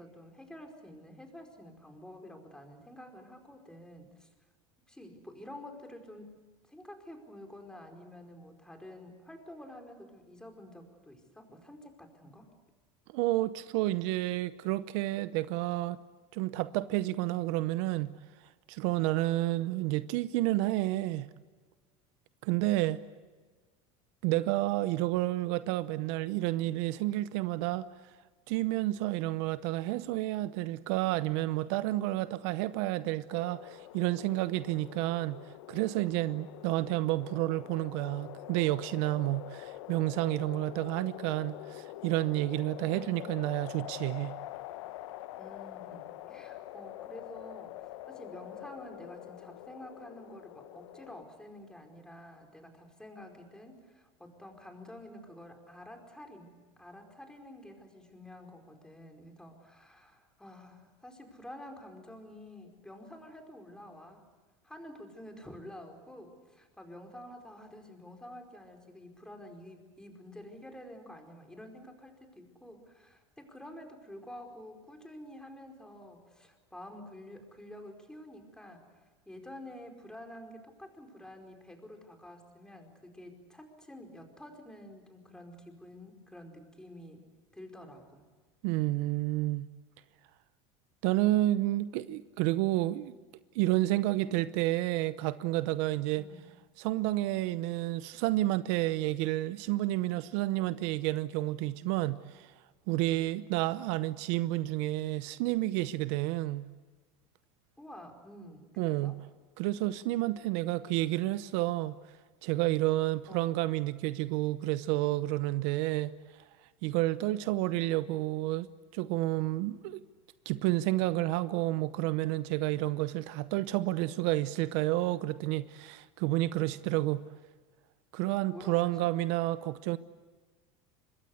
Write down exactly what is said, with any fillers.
좀 해결할 수 있는, 해소할 수 있는 방법이라고 나는 생각을 하거든. 혹시 뭐 이런 것들을 좀 생각해 보거나 아니면은 뭐 다른 활동을 하면서 좀 잊어본 적도 있어? 뭐 산책 같은 거? 어, 주로 이제 그렇게 내가 좀 답답해지거나 그러면은 주로 나는 이제 뛰기는 해. 근데 내가 이런 걸 갖다가 맨날 이런 일이 생길 때마다 뛰면서 이런 걸 갖다가 해소해야 될까 아니면 뭐 다른 걸 갖다가 해봐야 될까 이런 생각이 드니까 그래서 이제 너한테 한번 물어를 보는 거야. 근데 역시나 뭐 명상 이런 걸 갖다가 하니까 이런 얘기를 갖다 해주니까 나야 좋지. 음, 어, 그래서 사실 명상은 내가 지금 잡생각하는 거를 막 억지로 없애는 게 아니라 내가 잡생각이든 어떤 감정이든 그걸 알아차림, 알아차리는 게 사실 중요한 거거든. 그래서 아, 사실 불안한 감정이 명상을 해도 올라와. 하는 도중에도 올라오고, 막 명상을 하다가 아, 내가 지금 명상할 게 아니라 지금 이 불안한 이, 이 문제를 해결해야 되는 거 아니야? 막 이런 생각할 때도 있고, 근데 그럼에도 불구하고 꾸준히 하면서 마음 근력, 근력을 키우니까 예전에 불안한 게 똑같은 불안이 백으로 다가왔으면 그게 차츰 옅어지는 좀 그런 기분, 그런 느낌이 들더라고. 음, 나는 그- 그리고 이런 생각이 들 때 가끔 가다가 이제 성당에 있는 수사님한테 얘기를 신부님이나 수사님한테 얘기하는 경우도 있지만 우리 나 아는 지인분 중에 스님이 계시거든. 우와, 음, 어, 그래서? 그래서 스님한테 내가 그 얘기를 했어. 제가 이런 어, 불안감이 느껴지고 그래서 그러는데 이걸 떨쳐버리려고 조금 깊은 생각을 하고 뭐 그러면은 제가 이런 것을 다 떨쳐버릴 수가 있을까요? 그랬더니 그분이 그러시더라고. 그러한 뭐라고 하셔? 불안감이나 걱정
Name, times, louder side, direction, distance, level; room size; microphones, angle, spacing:
voice 1, 0.0-4.3 4.9-6.4 6.7-12.5 42.9-43.3 45.3-64.2 64.6-87.2 87.5-88.3 96.1-96.4 107.8-109.2 113.3-113.5 128.5-129.1, left 1 dB, 5° left, 4.8 m, -49 dB
voice 2, 13.1-16.0 16.3-18.2 18.7-21.3 22.4-23.0 24.2-27.9 28.5-44.4 88.6-89.7 91.0-93.1 93.5-96.2 96.8-102.5 102.9-106.7 108.8-109.2 109.6-111.9 112.4-116.1 116.8-118.7 118.9-120.0 120.5-127.3 128.1-130.0, right 17 dB, 70° right, 0.8 m, -30 dB
sound 1, 33.3-51.2, left 15 dB, 80° left, 0.9 m, -45 dB
25.5 x 21.5 x 8.2 m
supercardioid pair, 110°, 15 cm